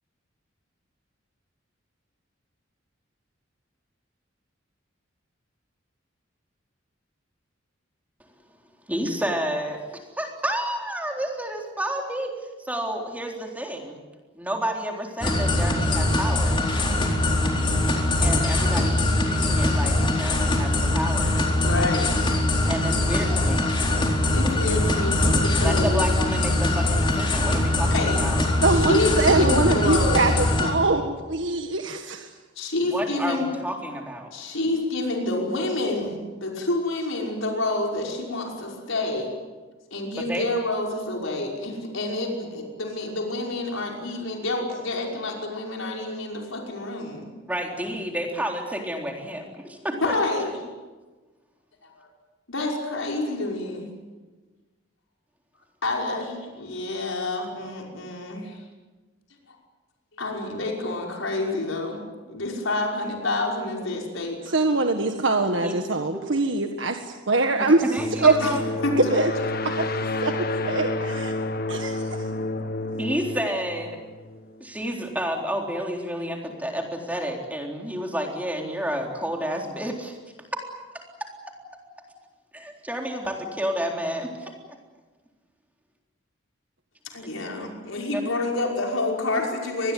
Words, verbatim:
He said, this shit is funny. So here's the thing. Nobody ever said that Jeremy had power. And everybody was treating it like Jeremy had the power. Right. And it's weird to me. Let the black woman make the fucking decision. What are we talking about? The please and one of these back home, please. She's what giving, are we talking about? She's giving the women, the two women, the roles that she wants to stay and give they, their roses away. And, and it, the the women aren't even, they're, they're acting like the women aren't even in the fucking room. Right, Dee, they politicking with him. Right. That's crazy to me. I, yeah, mm-mm. I mean, they going crazy though. This five hundred thousand is their state. Send one of these colonizers home, please. I swear, I'm so good. He said, she's, uh, oh, Bailey's really empath- empathetic. And he was like, yeah, and you're a cold ass bitch. Jeremy was about to kill that man. Yeah, when he brought up the whole car situation.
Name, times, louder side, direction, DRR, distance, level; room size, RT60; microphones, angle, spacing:
voice 1, 8.9-12.3 12.6-14.0 14.4-16.6 18.2-21.4 22.7-23.8 25.6-28.5 32.9-34.3 40.2-40.5 47.5-50.1 65.6-65.8 66.5-66.6 67.6-68.6 73.0-74.0 74.6-80.2 80.9-81.0 82.5-84.5 88.1-88.2, equal, 10° right, 1 dB, 3.8 m, -30 dB
sound 1, 15.2-30.7, left 1 dB, 25° left, 4.2 m, -22 dB
voice 2, 21.6-22.1 24.2-26.1 27.6-28.2 28.7-30.2 32.6-33.5 34.3-39.3 39.9-47.3 50.0-50.6 51.8-52.1 52.5-53.9 55.8-58.6 60.1-62.0 62.3-64.5 68.4-68.5 68.8-68.9 87.1-89.9, left 2 dB, 90° left, 0 dB, 5.6 m, -28 dB
voice 3, 28.6-32.3 64.5-67.8 68.2-68.4 69.0-69.3 69.6-69.9 70.2-71.3 71.7-72.2, right 3 dB, 70° right, 5 dB, 1.6 m, -23 dB
sound 2, 68.0-74.6, left 2 dB, 50° left, 1.3 m, -30 dB
25.5 x 20.5 x 9.4 m, 1.3 s
head